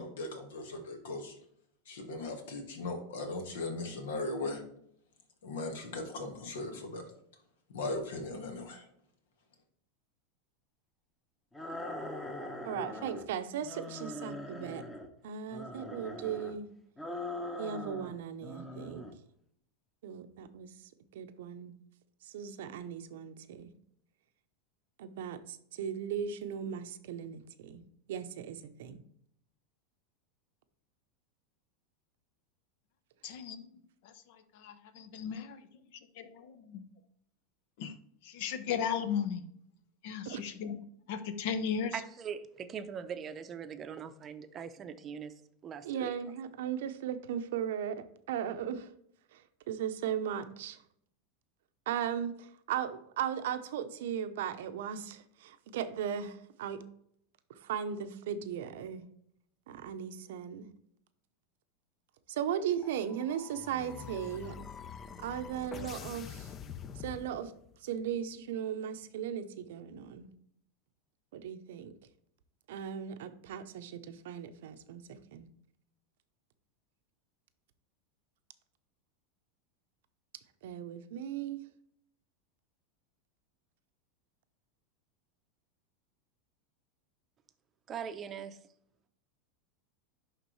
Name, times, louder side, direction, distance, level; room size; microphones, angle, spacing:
voice 1, 0.0-1.3 1.9-4.6 5.4-7.0 7.7-8.9, left 2 dB, 85° left, 1.6 m, -38 dB
sound 1, 11.5-13.3 13.6-15.1 15.5-16.6 17.0-18.1 18.4-19.2, left 1 dB, 15° left, 0.9 m, -41 dB
voice 2, 12.6-14.9 15.2-16.7 17.6-19.0 20.0-21.7 22.2-23.7 25.0-27.8 28.1-29.0 40.2-40.4 45.8-48.9 49.3-50.8 51.9-56.8 57.6-59.0 59.7-60.7 62.3-64.6 65.2-66.5 66.9-67.5 67.8-70.3 71.3-71.9 72.7-75.5 80.6-81.6, right 8 dB, 80° right, 0.7 m, -37 dB
voice 3, 33.2-35.7 36.7-36.8 37.8-37.9 38.2-39.4 40.0-40.8 41.1-41.9, left 7 dB, 65° left, 0.8 m, -36 dB
voice 4, 41.9-45.3 45.6-46.1 87.9-88.6, right 7 dB, 30° right, 0.6 m, -41 dB
sound 2, 62.8-67.8, left 8 dB, 30° left, 0.4 m, -46 dB
11.0 x 3.7 x 3.1 m
supercardioid pair, 130°, 0 cm